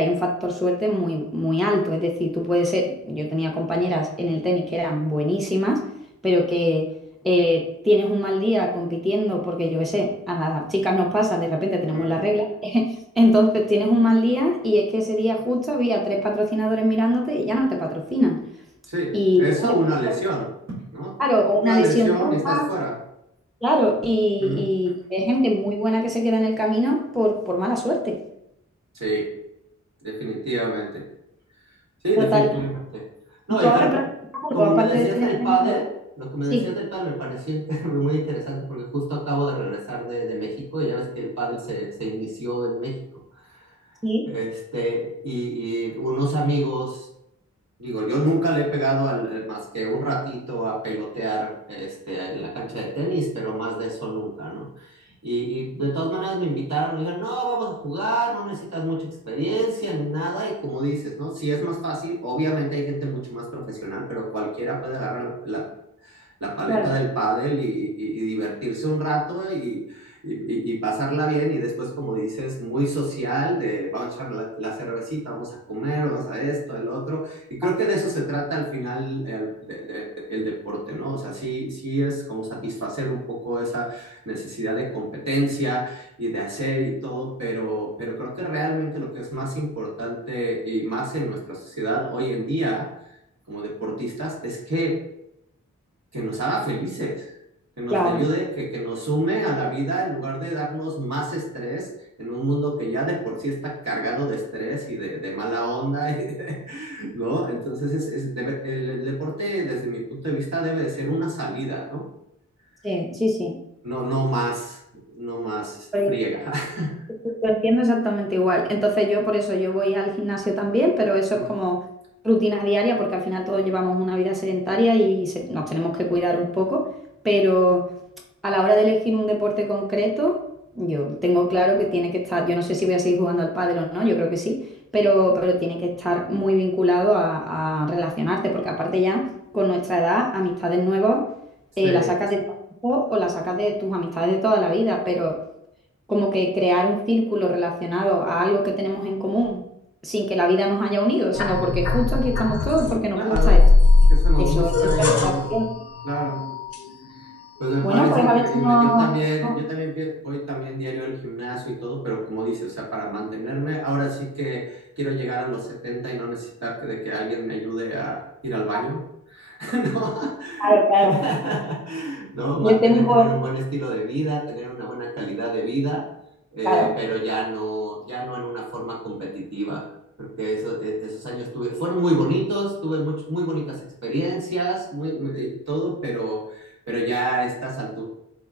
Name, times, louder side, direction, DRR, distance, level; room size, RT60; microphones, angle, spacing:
voice 1, 0.0-5.8 6.2-6.9 7.2-18.4 19.1-19.7 21.2-22.7 23.6-28.2 32.2-32.5 33.6-34.0 34.4-35.7 36.5-36.7 44.0-44.2 66.7-66.9 77.6-77.7 97.9-98.2 112.8-113.6 115.9-116.1 117.2-121.8 122.2-126.9 127.2-127.9 128.4-130.4 130.8-134.6 134.9-139.3 139.5-141.3 141.8-142.4 142.8-145.4 146.1-149.6 150.0-153.6 154.4-155.6 157.8-159.1 159.4-159.6 168.7-168.8 170.6-171.2 172.6-173.3 176.6-176.9, equal, ahead, 0 dB, 0.6 m, -21 dB
voice 2, 18.9-21.1 21.5-22.9 24.4-24.7 28.9-29.3 30.0-31.0 32.0-33.0 33.5-33.9 34.5-35.9 36.2-43.0 43.5-43.6 44.2-47.1 47.8-65.7 66.0-92.9 93.5-95.0 96.1-97.3 97.8-101.9 102.2-112.0 113.8-114.8 115.1-116.9 121.3-121.5 141.8-142.1 153.1-153.6 154.1-155.5 156.0-156.4 157.6-169.0 169.3-176.0 176.5-179.9 180.2-188.0, right 1 dB, 65° right, -3 dB, 1.2 m, -27 dB
sound 1, 151.4-153.0 153.4-157.3 157.7-159.2, left 3 dB, 55° left, 0.4 m, -19 dB
3.8 x 2.2 x 3.6 m, 0.79 s
wide cardioid pair, 55°, 30 cm